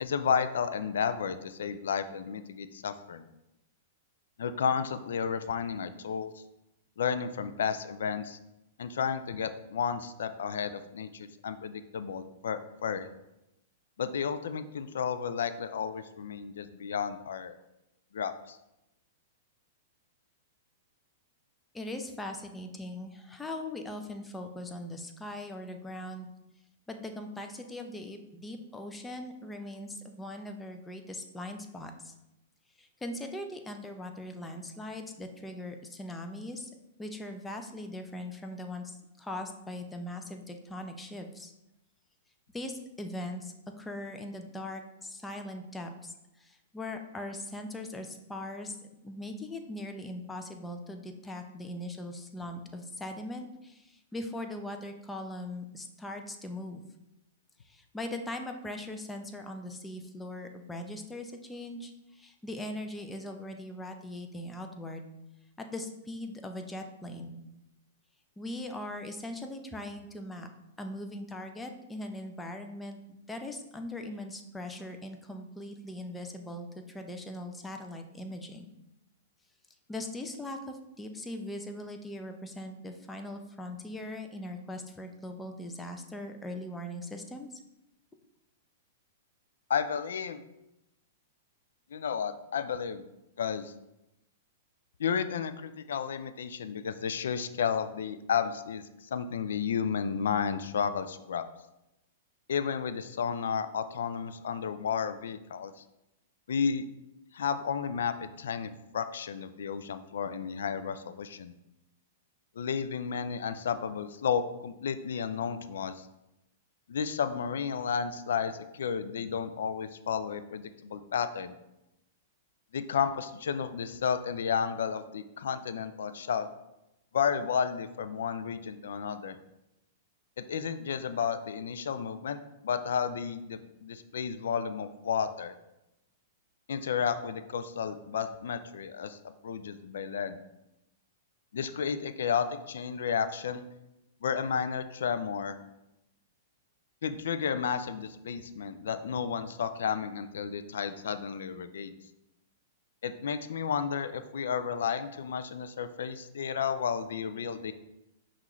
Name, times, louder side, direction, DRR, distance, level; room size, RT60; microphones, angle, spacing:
voice 1, 0.0-3.2 4.4-6.3 7.0-8.4 8.8-13.1 14.0-17.5 18.1-18.6 89.7-90.4 91.9-93.0 93.4-93.7 95.0-98.8 99.1-101.5 102.5-105.7 106.5-106.8 107.3-111.5 112.6-116.0 116.9-121.5 122.7-126.5 127.1-129.4 130.5-135.5 136.7-139.2 139.4-140.4 141.5-143.6 144.2-145.6 147.0-151.9 153.0-157.7, left 7 dB, 70° left, 11 dB, 0.3 m, -32 dB
voice 2, 21.7-26.3 26.9-32.1 32.8-36.7 37.0-41.5 42.5-48.8 49.0-56.9 57.7-65.1 65.6-67.4 68.4-70.5 70.8-78.7 79.9-87.5, left 1 dB, 10° left, 5 dB, 0.5 m, -40 dB
5.6 x 2.4 x 3.0 m, 0.89 s
hypercardioid pair, 110°, 0 cm